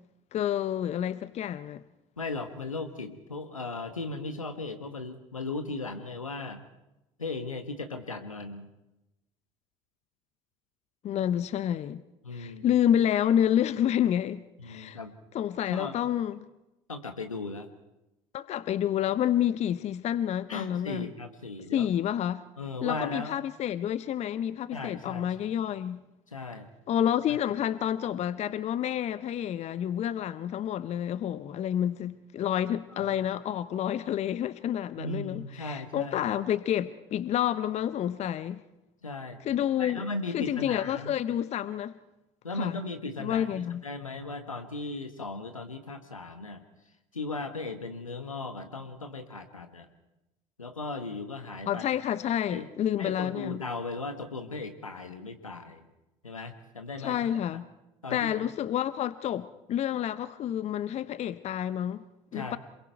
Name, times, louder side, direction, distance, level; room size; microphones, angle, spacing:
voice 1, 0.3-1.8 11.0-12.0 12.3-15.0 15.3-16.4 18.3-21.1 21.7-22.4 22.8-26.0 26.9-38.6 39.4-40.1 40.3-41.9 42.6-42.8 43.2-43.8 51.7-53.6 57.0-57.6 58.1-62.0 62.3-62.6, left 10 dB, 40° left, 0.8 m, -29 dB
voice 2, 2.2-6.6 7.2-8.7 12.2-12.7 14.6-15.1 15.7-16.0 16.9-17.7 20.5-21.9 22.6-23.3 24.7-25.3 26.3-26.7 27.3-27.4 33.0-33.1 35.0-36.2 39.0-39.4 39.8-41.1 42.4-46.6 47.1-49.9 50.6-51.8 52.5-52.7 53.0-55.8 56.2-57.1 58.0-58.3 62.3-62.6, left 3 dB, 85° left, 1.4 m, -37 dB
27.0 x 21.5 x 4.6 m
figure-of-eight pair, 60°, 17 cm